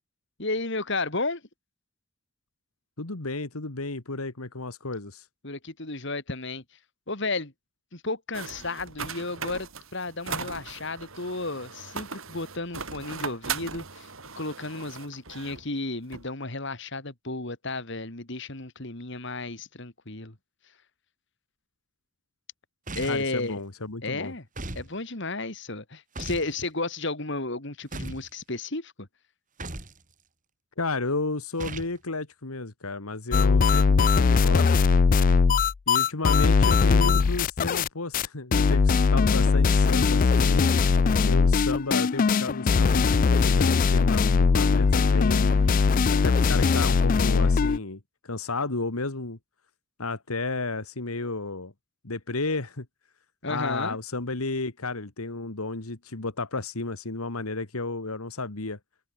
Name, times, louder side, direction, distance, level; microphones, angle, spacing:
voice 1, 0.4-1.4 5.4-6.6 7.1-7.5 7.9-14.1 14.4-20.4 22.9-23.6 24.0-24.4 24.7-29.1 53.4-54.0, left 3 dB, 55° left, 2.8 m, -33 dB
voice 2, 3.0-5.2 23.1-24.3 30.8-34.6 35.9-40.7 41.2-45.6 46.1-49.4 50.0-51.7 52.0-52.9 53.5-58.8, left 3 dB, 90° left, 2.0 m, -32 dB
sound 1, 8.3-15.7 16.1-16.3, right 5 dB, 70° right, 4.6 m, -38 dB
sound 2, 22.9-23.4 24.6-24.9 26.2-26.5 27.9-28.3 29.6-30.0 31.6-32.0, right 2 dB, 35° right, 3.0 m, -37 dB
sound 3, 33.3-37.9 38.1-38.3 38.5-47.8, left 5 dB, 40° left, 0.3 m, -20 dB
head